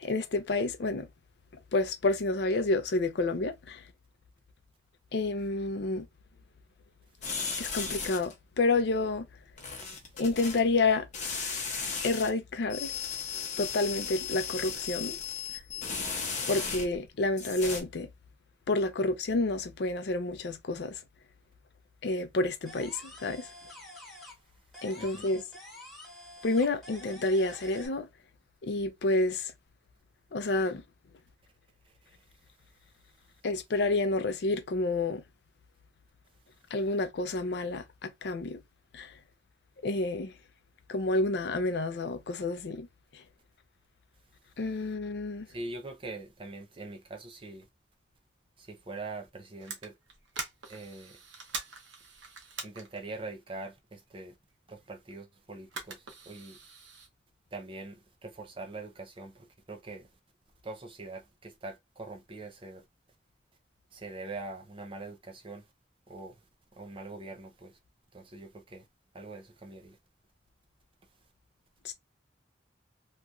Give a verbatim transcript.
en este país, bueno, pues por si no sabías, yo soy de Colombia. Eh, es complicado, pero yo intentaría erradicar totalmente la corrupción, porque lamentablemente por la corrupción no se pueden hacer muchas cosas eh, por este país, ¿sabes? Entonces, primero intentaría hacer eso y pues, o sea, esperaría no recibir como alguna cosa mala a cambio, eh, como alguna amenaza o cosas así. Mm. Sí, yo creo que también en mi caso, si, si fuera presidente, eh, intentaría erradicar este, los partidos políticos y también reforzar la educación, porque creo que toda sociedad que está corrompida se, se debe a una mala educación o a un mal gobierno, pues. Entonces yo creo que algo de eso cambiaría.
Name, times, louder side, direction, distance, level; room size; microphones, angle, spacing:
voice 1, 0.0-1.1 1.7-3.8 5.1-6.1 7.6-9.3 10.2-11.1 12.0-12.9 13.6-15.2 16.5-18.1 18.7-21.0 22.0-23.5 24.8-25.4 26.4-28.1 28.6-29.5 30.3-30.8 33.4-35.2 36.7-38.6 38.9-39.1 39.8-40.3 40.9-42.9 43.1-43.2 44.6-45.5 71.8-71.9, left 2 dB, 65° left, 0.5 m, -29 dB
sound 1, 7.2-8.3 9.6-10.6 11.1-12.3 12.7-17.1 17.4-17.8, left 5 dB, 40° left, 0.8 m, -35 dB
voice 2, 9.7-10.1 24.9-25.2 31.8-32.2 45.5-47.7 48.6-49.9 50.7-51.2 52.6-54.4 54.7-56.6 57.5-60.1 60.6-62.8 63.9-65.7 66.1-66.4 66.7-67.8 68.1-68.9 69.1-70.0, right 2 dB, 30° right, 0.6 m, -43 dB
sound 2, 22.7-24.5 24.7-27.9, left 1 dB, ahead, 1.1 m, -48 dB
sound 3, 49.6-53.7 54.9-55.2 55.7-57.1, right 4 dB, 80° right, 0.8 m, -43 dB
2.9 x 2.4 x 2.4 m
head